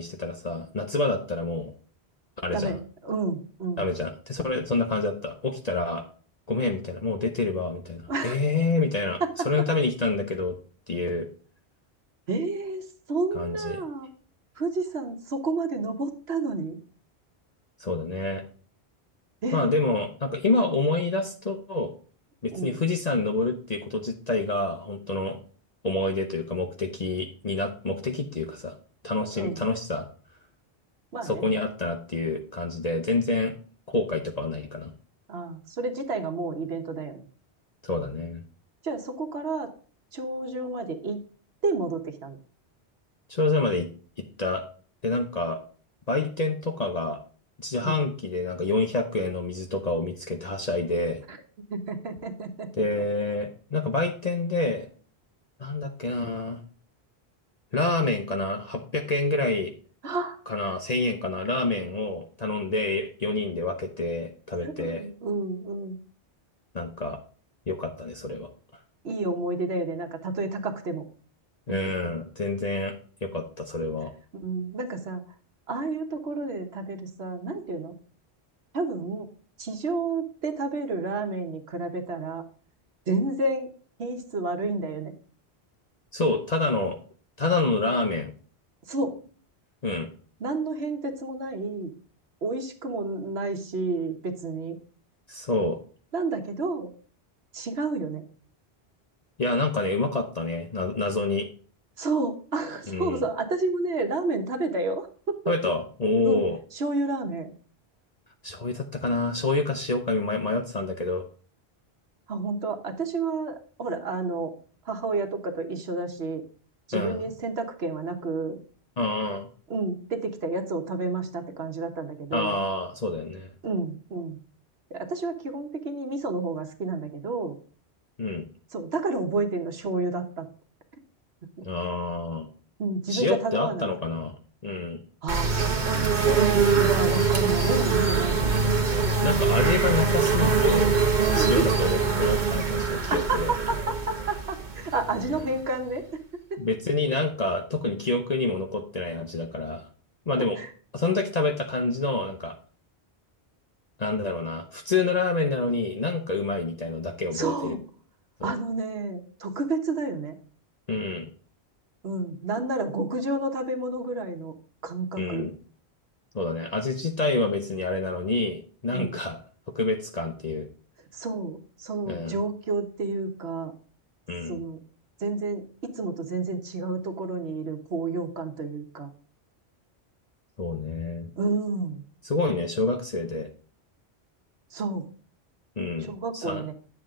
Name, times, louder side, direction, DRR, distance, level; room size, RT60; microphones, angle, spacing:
voice 1, 0.0-1.7 2.4-2.8 3.8-6.0 6.5-10.6 10.9-11.3 13.3-13.8 17.8-18.4 19.5-21.9 22.4-25.4 25.8-28.7 29.0-30.1 31.2-33.5 33.9-34.9 37.8-38.4 43.3-43.9 44.4-44.6 45.0-45.6 46.1-47.2 47.6-51.2 52.8-54.9 55.6-56.6 57.7-59.7 60.5-65.0 66.7-67.2 67.7-68.5 71.7-72.9 73.2-74.1 86.1-87.0 87.4-88.3 89.8-90.1 95.3-95.8 99.4-101.5 102.9-103.2 105.5-106.6 108.4-111.2 116.9-117.3 119.0-119.5 122.3-123.5 128.2-128.5 131.6-132.5 133.1-134.4 134.6-135.0 138.8-141.0 141.3-143.5 146.6-149.9 150.3-150.6 150.9-152.6 154.0-157.8 158.4-158.5 160.9-161.3 165.2-165.6 166.3-169.4 169.7-170.7 172.1-172.4 174.3-174.6 180.6-181.3 182.2-183.5 185.8-186.7, left 3 dB, 40° left, 4 dB, 0.9 m, -27 dB
voice 2, 2.5-3.8 8.1-8.4 9.2-9.5 12.3-14.1 14.6-16.8 19.4-19.7 22.5-22.8 29.4-29.6 31.1-31.4 35.3-37.2 38.8-39.7 40.1-41.2 41.6-42.4 47.8-48.0 51.7-53.0 60.0-60.4 64.6-66.0 69.0-71.0 71.7-71.8 74.4-75.2 75.7-77.9 78.7-79.3 79.6-82.4 83.1-83.7 84.0-85.1 88.9-89.2 90.4-91.9 92.4-94.8 96.1-96.9 97.5-98.2 102.0-105.4 106.2-106.4 106.7-107.5 112.3-114.5 114.8-116.4 116.9-118.6 119.7-122.6 123.6-124.4 124.9-127.6 128.7-130.4 131.6-131.7 132.8-133.9 135.2-136.4 136.8-138.5 141.4-141.5 143.1-146.0 146.5-146.6 150.4-150.7 157.3-157.8 158.4-160.4 162.0-164.5 164.8-165.5 168.9-169.2 171.1-173.7 174.5-174.8 175.2-179.1 181.4-182.0 184.7-185.1 186.1-186.7, right 3 dB, 75° right, 5 dB, 1.5 m, -30 dB
sound 1, 135.3-145.9, right 5 dB, 45° right, 1.3 m, -23 dB
9.8 x 7.5 x 3.8 m, 0.41 s
omnidirectional pair, 1.1 m